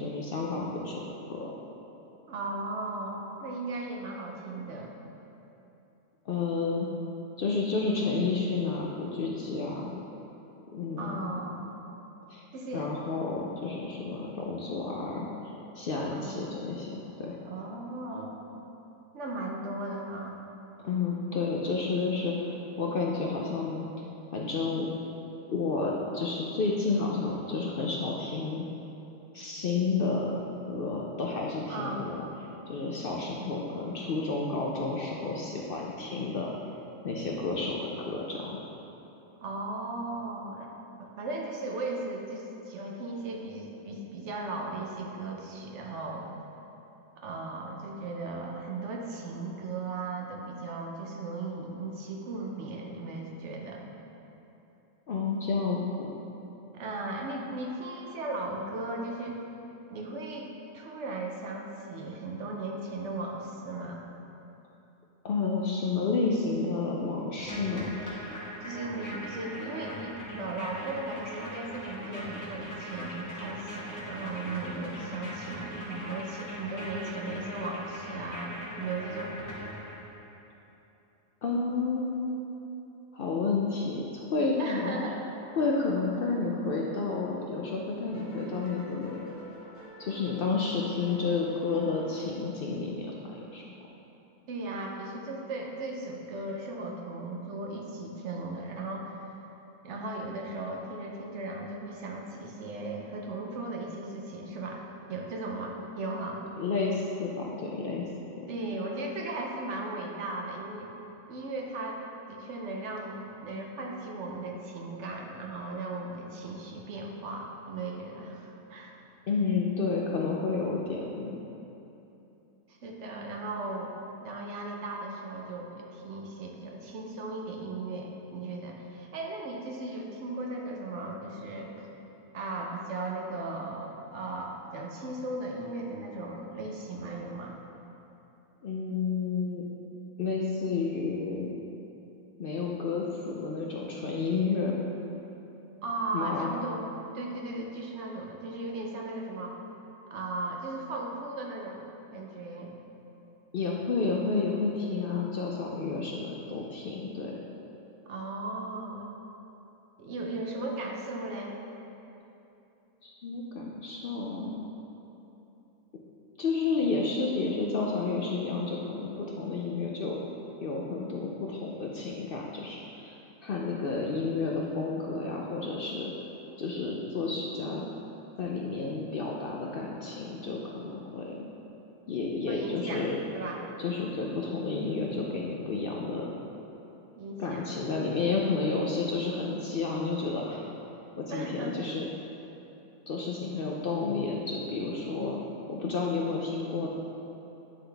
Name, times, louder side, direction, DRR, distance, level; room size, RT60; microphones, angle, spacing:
voice 1, 0.0-1.5 6.3-6.9 7.4-10.0 10.7-11.4 12.3-12.4 12.7-15.3 15.8-17.4 20.8-23.8 24.3-24.9 25.5-28.6 29.3-30.4 30.7-32.2 32.6-36.5 37.0-38.6 55.1-56.1 65.2-67.9 81.4-82.4 83.1-85.0 85.4-89.2 90.0-93.6 106.6-108.1 108.4-108.5 119.3-121.4 138.6-139.6 140.2-141.5 142.4-144.8 146.1-146.5 153.5-157.4 163.0-164.6 166.4-170.2 170.6-173.1 173.4-176.1 176.6-177.8 178.4-181.5 182.1-183.1 183.8-186.3 187.4-190.6 191.2-192.1 193.1-195.4 195.7-196.9, left 4 dB, 60° left, -2 dB, 0.6 m, -31 dB
voice 2, 2.3-5.0 11.0-11.7 12.5-12.9 16.2-16.6 17.4-18.4 19.1-20.4 31.7-32.1 33.3-33.6 39.4-40.7 41.0-46.3 47.2-53.8 56.7-59.4 59.9-64.0 68.6-79.5 84.6-85.2 94.5-99.3 99.8-106.4 108.5-110.9 111.3-119.0 122.7-131.9 132.3-137.6 145.8-146.8 147.1-149.5 150.1-151.8 152.1-152.7 158.1-159.1 160.0-161.6 182.5-183.1 183.3-183.6 187.1-187.8 191.3-191.8, right 2 dB, 65° right, 0 dB, 1.0 m, -37 dB
sound 1, 67.4-80.2, equal, 15° left, 1.1 m, -41 dB
sound 2, 88.1-93.1, equal, 25° right, 1.3 m, -48 dB
9.4 x 3.8 x 3.3 m, 2.9 s
omnidirectional pair, 1.3 m